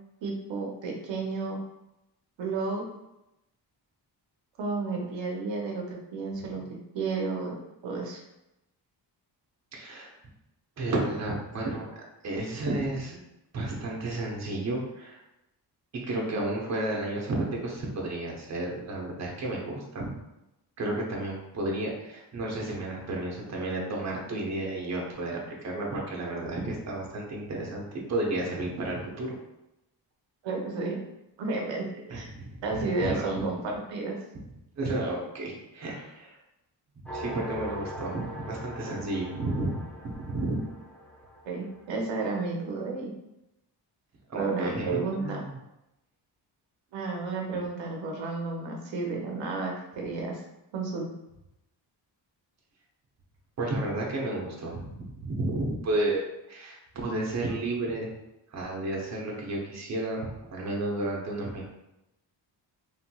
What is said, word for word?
tipo pequeño blog con el día a día de lo que pienso, lo que quiero, todo eso. Pero la, bueno, eso es bastante sencillo y creo que aún fuera de anillos sabáticos se podría hacer. La verdad es que me gusta. Creo que también podría, no sé si me das permiso también de tomar tu idea y yo poder aplicarla, porque la verdad es que está bastante interesante y podría servir para el futuro. Bueno, sí, obviamente. Las ideas son compartidas. Ok. Sí, porque me gustó. Bastante sencillo. Okay. Esa era mi duda ahí. Okay. Una pregunta. Ah, una pregunta algo random, así de la nada que querías consultar. Pues la verdad que me gustó. Pude, pude ser libre uh, de hacer lo que yo quisiera, al menos durante unos minutos.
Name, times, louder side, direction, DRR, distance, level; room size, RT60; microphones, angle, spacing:
voice 1, 0.2-1.6 2.4-2.9 4.6-8.2 30.4-31.0 31.4-32.3 32.6-34.2 41.5-43.1 44.4-45.4 46.9-50.4 50.7-51.1, right 3 dB, 80° right, 0 dB, 0.7 m, -32 dB
voice 2, 9.7-10.1 10.8-11.9 12.2-13.2 13.5-15.2 15.9-20.1 20.8-29.3 32.1-33.2 34.8-36.4 37.1-39.8 40.0-40.6 44.3-45.6 53.6-56.2 56.5-58.1 58.5-61.6, right 2 dB, 40° right, -2 dB, 0.7 m, -32 dB
sound 1, 37.0-42.4, equal, 5° left, 0.5 m, -41 dB
3.2 x 2.9 x 2.2 m, 0.90 s
wide cardioid pair, 165°, 44 cm